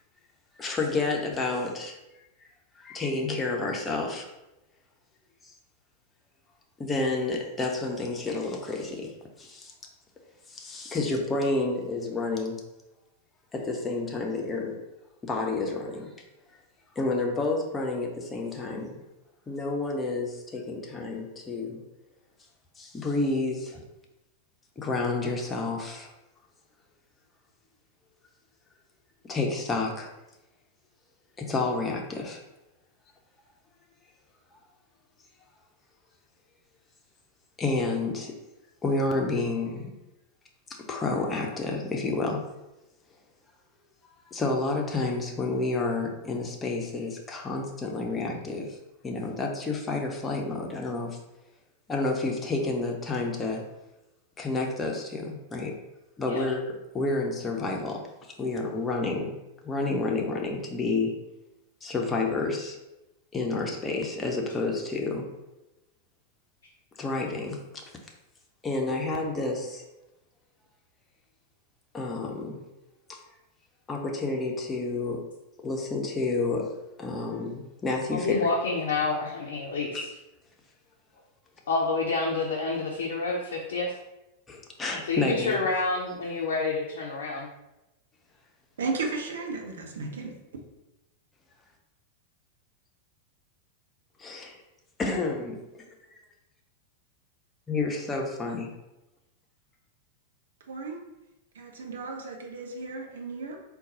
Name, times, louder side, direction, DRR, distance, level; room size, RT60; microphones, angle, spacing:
voice 1, 0.6-2.0 2.8-4.3 5.4-5.5 6.8-9.1 9.4-9.7 10.5-12.6 13.5-14.8 15.2-16.1 16.9-19.0 19.5-21.8 22.8-23.8 24.8-26.1 29.2-30.1 31.4-32.4 37.6-38.4 38.8-39.9 40.9-42.4 44.3-48.8 49.0-51.2 51.9-53.7 54.4-55.8 56.2-56.6 56.9-58.0 58.4-59.3 59.6-61.1 61.8-62.8 63.3-65.3 67.0-67.6 68.6-69.8 71.9-72.6 73.1-73.2 73.9-75.3 75.6-76.7 77.0-78.5 79.9-80.0 84.5-85.6 94.2-94.6 95.0-95.9 97.7-98.7, left 3 dB, 20° left, 1 dB, 0.6 m, -30 dB
voice 2, 78.1-80.1 81.7-84.0 85.1-87.5, left 3 dB, 60° left, -1 dB, 0.5 m, -28 dB
voice 3, 88.8-90.3 100.7-101.0 101.5-103.5, right 4 dB, 65° right, 2 dB, 0.6 m, -34 dB
3.8 x 2.3 x 3.9 m, 0.97 s
figure-of-eight pair, 90°, 0 cm